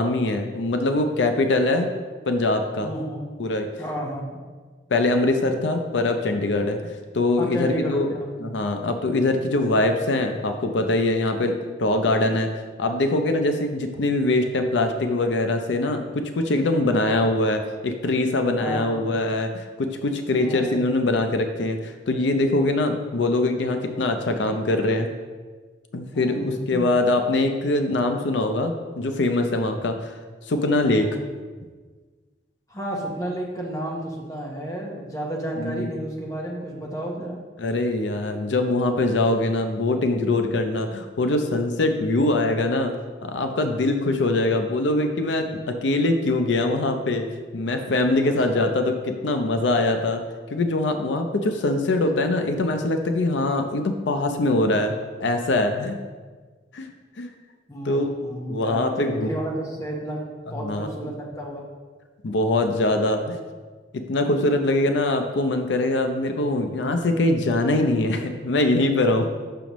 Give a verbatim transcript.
नाम ही है, मतलब वो कैपिटल है पंजाब का हम्म। पूरा। हाँ पहले अमृतसर था पर अब चंडीगढ़ है। तो हाँ इधर की चंडीगढ़ तो, हो गया। हाँ अब तो इधर की जो वाइब्स हैं आपको पता ही है, यहाँ पे रॉक गार्डन है। आप देखोगे ना, जैसे जितने भी वेस्ट है प्लास्टिक वगैरह से ना, कुछ कुछ एकदम बनाया हुआ है, एक ट्री सा बनाया हाँ हुआ है, कुछ कुछ क्रिएचर्स इन्होंने बना के रखे हैं। तो ये देखोगे ना, बोलोगे कि हाँ कितना अच्छा काम कर रहे हैं। फिर उसके बाद आपने एक नाम सुना होगा जो फेमस है वहाँ का, सुकना लेक। हाँ सुखना लेक का नाम तो सुना है, ज्यादा जानकारी नहीं उसके बारे में, कुछ बताओ जरा। अरे यार जब वहां पे जाओगे ना, बोटिंग जरूर करना। और जो सनसेट व्यू आएगा ना, आपका दिल खुश हो जाएगा, बोलोगे कि मैं अकेले क्यों गया वहां पे, मैं फैमिली के साथ जाता तो कितना मजा आया था। क्योंकि जो वहाँ वहाँ पे जो सनसेट होता है ना, एकदम ऐसा लगता है कि हाँ एकदम पास में हो रहा है, ऐसा है। तो हम्म हम्म, वहां हाँ पे तो दिखने वाला तो शायद लग बहुत हाँ, खूबसूरत लगता होगा। बहुत ज्यादा, इतना खूबसूरत लगेगा ना, आपको मन करेगा मेरे को यहाँ से कहीं जाना ही नहीं है मैं यहीं पर रहूं।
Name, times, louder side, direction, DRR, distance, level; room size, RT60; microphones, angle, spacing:
voice 1, 0.0-1.9 2.3-2.9 3.4-3.7 4.9-6.8 7.1-8.1 8.4-12.5 12.8-25.1 25.9-30.1 30.5-31.1 35.6-35.9 37.6-42.9 43.2-47.3 47.5-50.2 50.5-54.9 55.2-56.0 56.7-56.9 57.2-57.3 57.8-58.1 58.5-59.3 60.6-60.9 62.2-63.4 63.9-69.2, left 2 dB, 85° left, 6 dB, 0.5 m, -23 dB
voice 2, 2.8-3.2 3.8-4.4 7.4-8.5 18.6-19.2 20.4-20.8 26.1-26.9 30.9-31.2 32.7-37.4 48.2-48.7 57.7-60.2 60.5-61.6, right 1 dB, 20° left, -2 dB, 1.0 m, -32 dB
6.9 x 6.0 x 3.0 m, 1.4 s
head